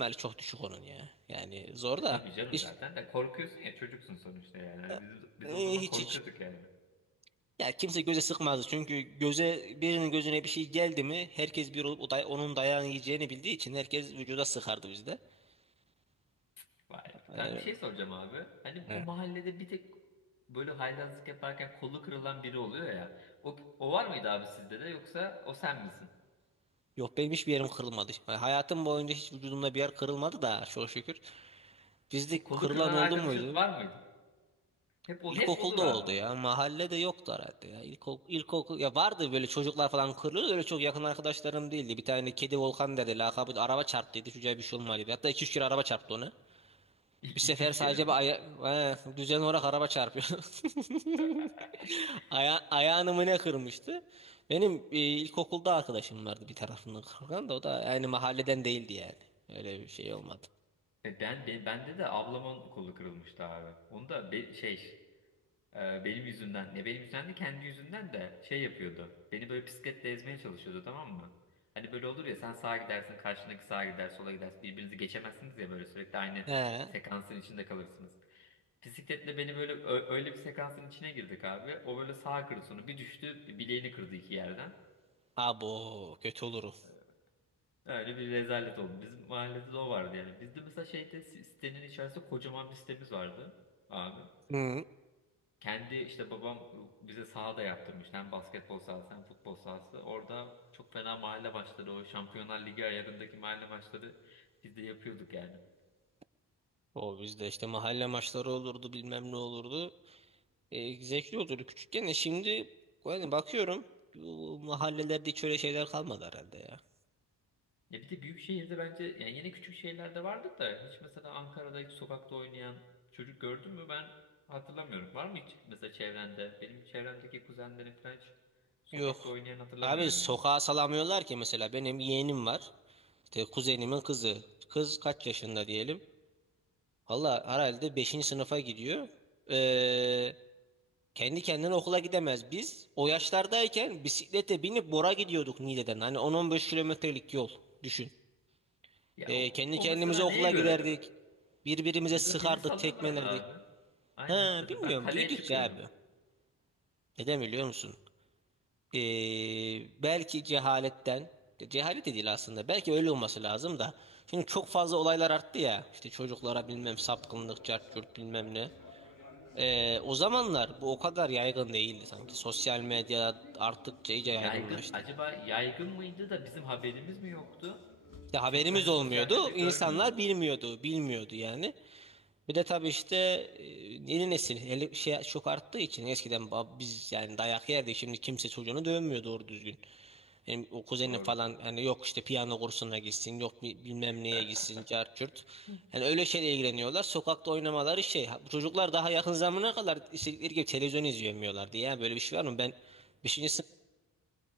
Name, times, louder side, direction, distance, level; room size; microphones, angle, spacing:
voice 1, 0.0-2.2 2.5-2.7 4.9-5.0 5.4-6.2 7.6-15.2 17.3-17.6 18.9-19.0 27.0-31.8 32.1-33.6 35.3-46.3 47.4-59.1 59.5-60.4 76.5-76.9 85.4-86.8 94.5-94.8 107.0-110.2 110.7-112.7 113.0-113.8 114.1-116.8 128.9-129.3 129.8-132.7 133.3-134.4 134.7-136.0 137.1-139.1 139.5-140.3 141.2-147.6 147.8-148.1 149.3-151.0 151.6-153.4 154.3-155.9 157.2-157.9 158.9-161.3 161.6-169.0 169.5-174.9 178.3-182.2 182.5-203.6, right 3 dB, 15° right, 0.6 m, -33 dB
voice 2, 2.1-6.7 16.6-16.7 16.9-19.9 20.5-26.1 32.5-34.0 35.1-36.2 47.2-48.1 51.2-51.9 52.1-52.4 61.0-64.9 65.7-71.3 71.8-76.5 76.9-84.8 86.8-87.0 87.9-93.5 93.9-94.3 95.6-105.6 117.9-122.8 123.1-124.1 124.5-128.3 129.0-130.4 149.2-149.5 149.8-150.9 152.1-153.6 154.2-155.8 174.2-177.8 178.5-180.1 191.0-191.3 194.0-194.8 195.7-195.8, left 5 dB, 65° left, 2.1 m, -40 dB
sound 1, 166.4-180.1, left 3 dB, 50° left, 3.1 m, -54 dB
24.5 x 22.0 x 5.2 m
cardioid pair, 65°, 42 cm